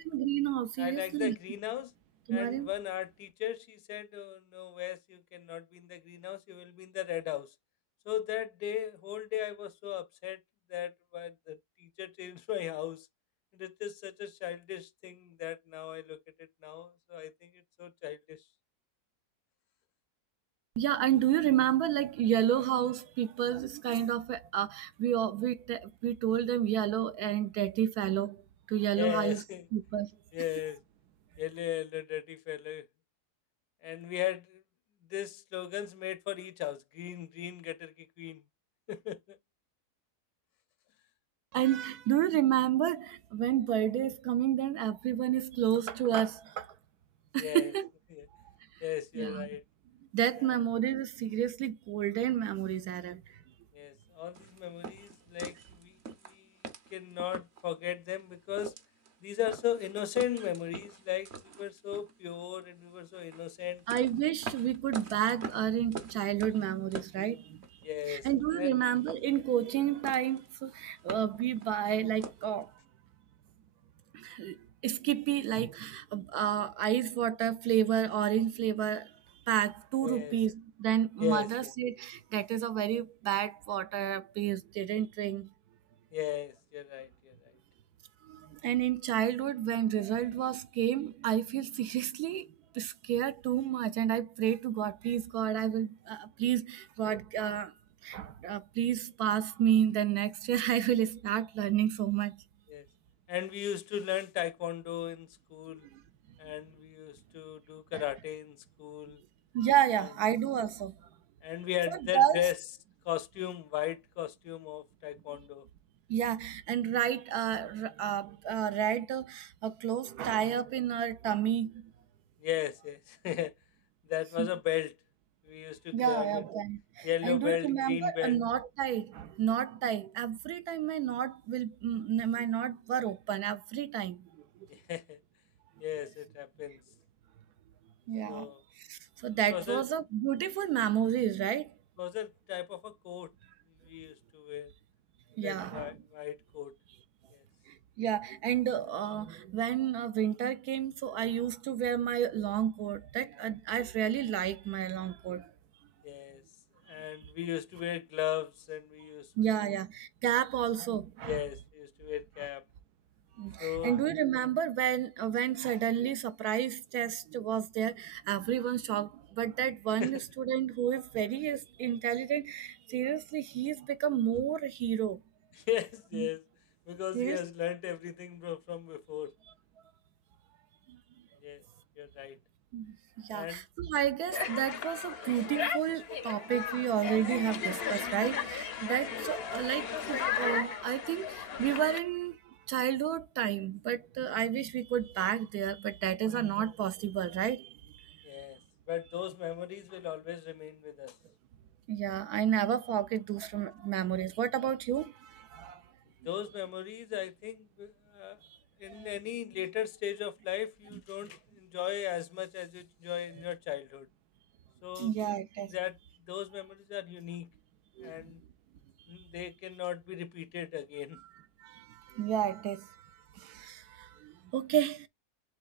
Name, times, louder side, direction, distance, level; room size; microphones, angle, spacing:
voice 1, 0.0-1.3 2.3-2.7 20.8-28.4 28.7-29.4 29.7-30.1 41.5-46.7 47.3-47.9 48.7-48.8 49.1-49.5 50.1-53.2 63.9-67.6 68.1-72.7 74.1-74.6 74.8-79.1 79.5-85.5 88.2-97.7 98.0-102.4 105.9-106.0 107.9-108.0 109.5-110.9 111.9-112.4 116.1-121.9 124.4-124.5 125.9-134.4 138.1-141.7 145.3-146.0 147.7-155.5 157.0-157.2 159.4-161.4 163.4-175.2 176.1-176.3 177.1-177.4 180.9-181.0 182.7-198.4 201.9-205.8 208.9-209.1 215.0-215.7 218.0-218.3 219.2-219.3 221.6-225.1, right 11 dB, 75° right, 1.1 m, -31 dB
voice 2, 0.8-1.9 2.3-7.5 8.1-10.4 10.7-13.1 13.5-16.2 16.6-18.4 28.9-29.7 30.3-30.8 31.4-32.9 33.8-34.6 35.1-38.4 38.9-39.4 47.4-47.7 48.1-48.3 48.8-49.6 50.4-50.6 53.7-55.9 56.3-56.5 56.9-58.8 59.2-63.8 67.8-68.3 68.5-68.7 80.0-80.4 81.2-81.7 86.1-87.4 102.7-102.9 103.3-105.9 106.4-109.2 110.0-110.1 111.4-112.6 113.1-115.7 122.4-123.5 124.1-124.9 125.5-126.4 127.0-128.4 134.7-135.2 135.8-136.8 138.3-138.6 139.5-139.8 142.0-143.3 143.9-144.7 145.4-146.7 147.3-147.4 156.0-156.4 156.9-159.8 161.2-162.6 163.6-164.0 170.0-170.2 175.6-176.4 176.9-179.3 181.4-181.6 182.0-182.4 183.3-183.6 198.2-198.6 198.9-201.2 206.2-208.4 208.8-214.1 214.8-215.1 215.6-216.0 216.3-217.5 218.0-218.4 219.1-221.2, left 13 dB, 75° left, 1.0 m, -37 dB
sound 1, 54.4-57.7 58.1-58.2 58.5-59.2 59.5-62.6 63.1-67.9 68.1-68.7 69.0-69.8 70.0-70.5 70.8-72.5, right 5 dB, 50° right, 1.0 m, -44 dB
sound 2, 184.3-192.0, left 7 dB, 60° left, 0.6 m, -35 dB
7.3 x 2.8 x 2.4 m
omnidirectional pair, 1.7 m